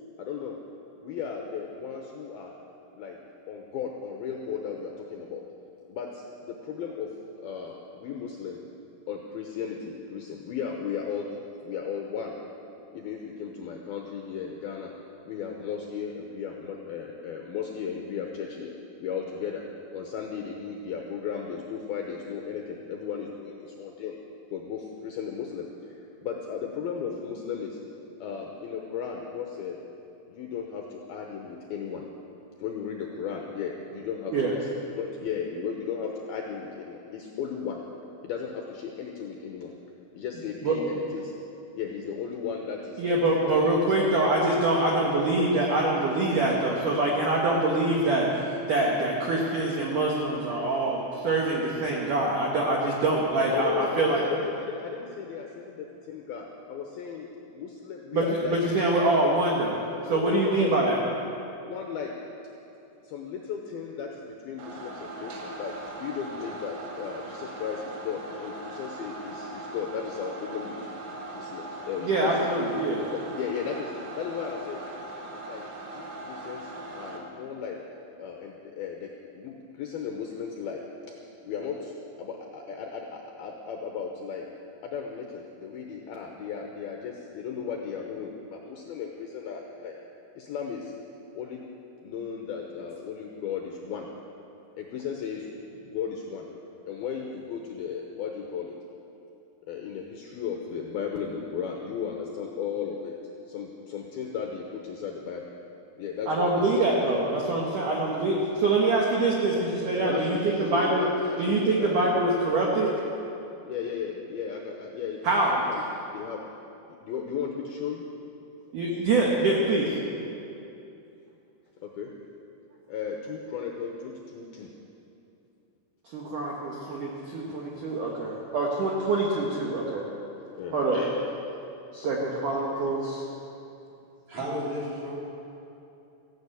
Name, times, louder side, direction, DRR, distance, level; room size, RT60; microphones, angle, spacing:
voice 1, 0.2-0.6 1.0-2.6 2.9-3.2 3.5-5.4 5.9-7.1 7.4-8.6 9.1-11.3 11.6-12.4 12.9-14.9 15.3-18.7 19.0-19.6 19.9-24.2 24.5-27.8 28.2-29.8 30.3-32.1 32.6-34.7 35.0-37.8 38.2-39.7 40.2-41.3 41.7-43.0 43.5-43.6 45.0-45.1 53.5-58.6 60.1-60.7 61.5-62.1 63.0-71.0 71.3-72.5 73.1-74.8 75.4-77.8 78.2-80.8 81.4-84.5 84.8-90.0 90.4-90.9 91.3-91.6 92.0-94.1 94.7-96.5 96.8-98.8 99.7-103.1 103.5-105.4 106.0-107.3 110.0-112.2 113.6-115.2 115.5-116.4 117.0-118.1 121.8-122.1 122.9-124.7 130.6-130.8, left 7 dB, 75° left, 1 dB, 2.3 m, -35 dB
voice 2, 43.0-54.2 58.1-61.0 72.0-73.0 106.3-111.1 111.4-112.9 115.2-115.5 118.7-120.0 126.1-130.1 130.7-131.1 131.9-133.2, right 2 dB, 65° right, -2 dB, 2.1 m, -25 dB
sound 1, 64.6-77.2, right 2 dB, 85° right, 4.1 m, -40 dB
voice 3, 134.3-135.1, equal, 35° right, -5 dB, 3.5 m, -32 dB
15.0 x 11.5 x 8.5 m, 2.8 s
omnidirectional pair, 5.5 m